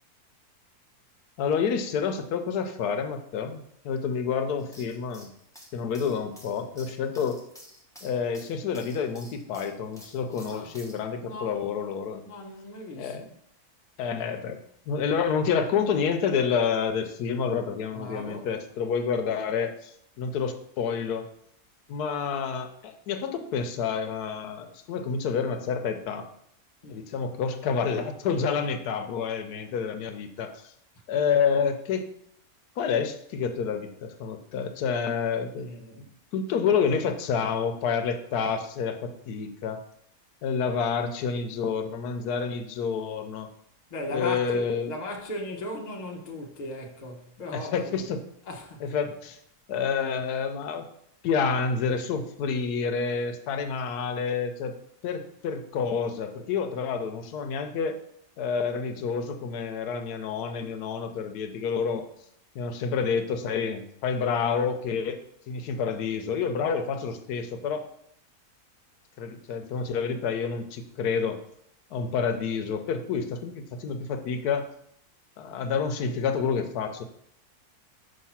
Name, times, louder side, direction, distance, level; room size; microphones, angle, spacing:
voice 1, 1.4-5.3 5.7-7.4 8.0-12.3 13.0-13.2 14.0-14.6 14.9-21.3 21.9-26.3 26.9-30.7 31.1-32.1 32.8-35.7 36.3-39.8 40.4-43.5 44.1-44.9 47.5-48.2 48.8-49.4 49.7-50.8 51.2-54.7 55.0-58.0 58.4-62.0 62.5-65.2 65.5-67.8 69.2-71.4 71.9-74.7 75.4-77.0, left 6 dB, 80° left, 1.2 m, -28 dB
sound 1, 4.6-11.0, equal, 5° left, 0.6 m, -51 dB
voice 2, 11.2-11.5 12.3-13.3 17.9-18.5 26.8-27.0 35.5-36.1 43.9-44.6 44.9-48.0 48.5-48.8, left 1 dB, 35° left, 0.8 m, -37 dB
5.8 x 3.0 x 5.6 m
omnidirectional pair, 1.6 m